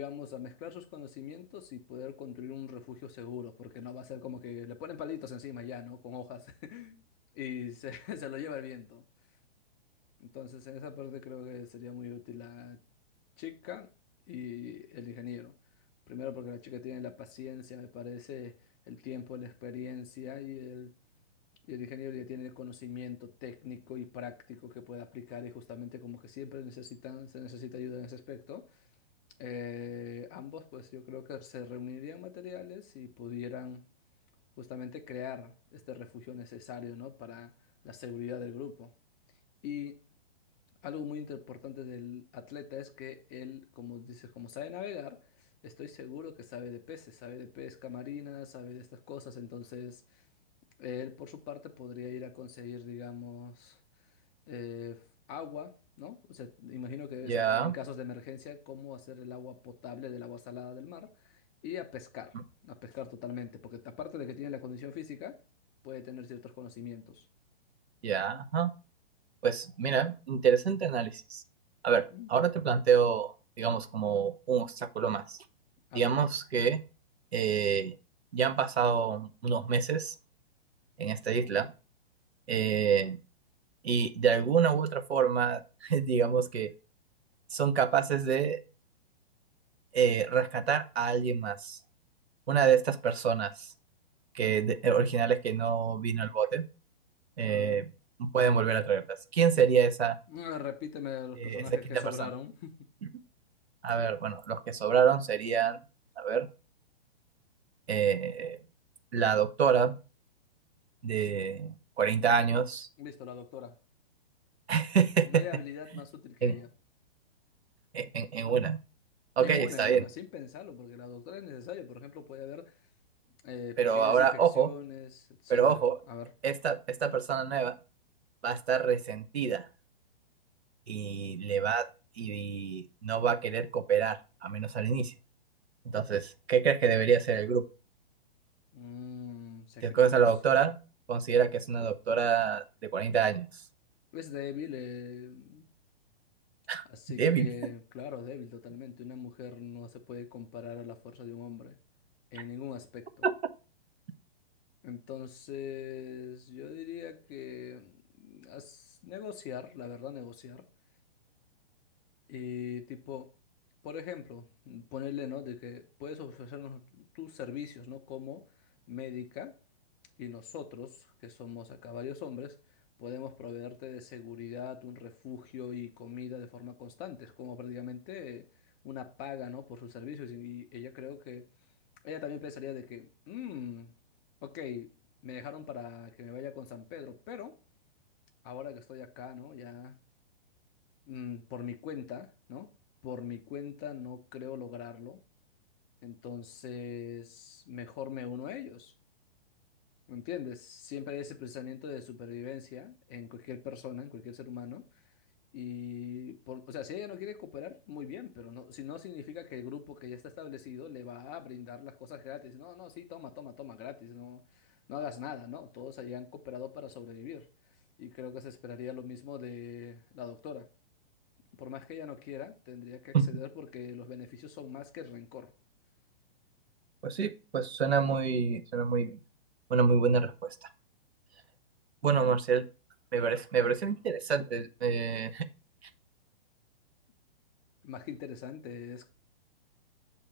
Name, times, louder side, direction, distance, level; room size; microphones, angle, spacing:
voice 1, 0.0-7.0 7.3-9.0 10.2-12.8 13.4-13.9 14.3-15.6 16.1-18.6 18.9-20.9 21.7-28.9 29.4-33.8 34.6-37.5 37.8-38.9 39.6-40.0 40.8-50.2 50.8-53.8 54.5-65.4 65.8-67.2 72.1-72.3 75.9-76.1 97.5-97.9 100.3-102.9 113.0-113.8 115.3-116.7 119.4-122.8 123.4-126.3 138.7-140.0 144.1-145.6 146.9-151.8 152.3-153.3 154.8-160.7 162.3-163.3 163.8-168.5 168.9-169.6 170.2-172.6 173.0-178.5 178.8-181.5 182.0-183.9 184.4-184.9 185.2-187.6 188.4-189.9 191.1-192.7 193.0-195.2 196.0-198.9 200.1-204.9 205.5-217.5 218.0-220.7 221.6-225.5 237.8-239.1, left 8 dB, 20° left, 0.4 m, -42 dB
voice 2, 57.3-57.7 68.0-68.7 69.4-71.4 71.8-75.4 75.9-76.8 77.3-77.9 78.3-80.1 81.0-81.7 82.5-83.2 83.8-86.7 87.5-88.6 89.9-91.8 92.5-93.7 94.3-96.6 97.4-97.8 98.2-100.2 101.4-101.6 101.9-102.3 103.8-105.8 106.2-106.5 107.9-108.6 109.1-110.0 111.0-112.9 114.7-115.5 116.4-116.6 117.9-118.8 119.4-120.0 123.8-124.7 125.5-126.0 126.4-127.7 128.4-129.7 130.9-131.9 132.2-135.1 135.9-137.6 139.8-140.8 141.1-143.5 146.7-146.8 147.2-147.5 153.2-153.3 223.1-223.3 227.0-229.2 229.7-230.3 230.6-230.7 232.0-232.6 233.1-235.5, right 7 dB, 85° right, 0.7 m, -27 dB
6.8 x 2.8 x 4.9 m
hypercardioid pair, 125°, 31 cm